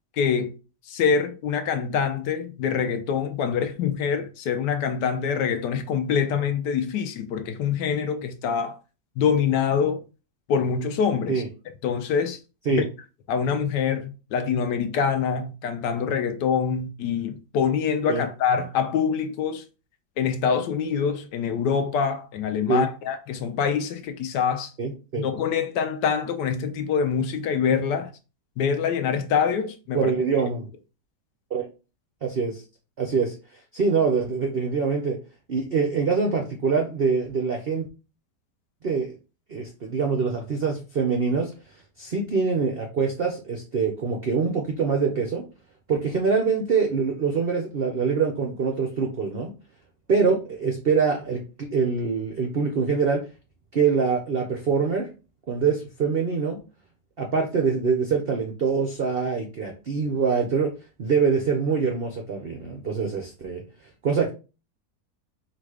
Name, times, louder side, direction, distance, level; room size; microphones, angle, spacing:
voice 1, 0.1-0.5 0.9-8.8 9.2-10.0 10.5-11.4 11.8-12.4 12.7-12.8 13.3-19.6 20.2-24.7 25.2-28.1 28.6-30.1, left 6 dB, 75° left, 1.3 m, -25 dB
voice 2, 24.8-25.3 29.9-30.7 31.5-31.7 32.2-32.6 33.0-33.3 33.7-35.2 35.5-37.9 38.8-39.1 39.5-41.5 42.0-45.5 45.9-49.5 50.1-53.3 53.7-55.1 55.5-56.6 57.2-60.7 61.0-63.6 64.0-64.3, right 5 dB, 65° right, 0.5 m, -24 dB
4.0 x 2.5 x 4.7 m
omnidirectional pair, 1.9 m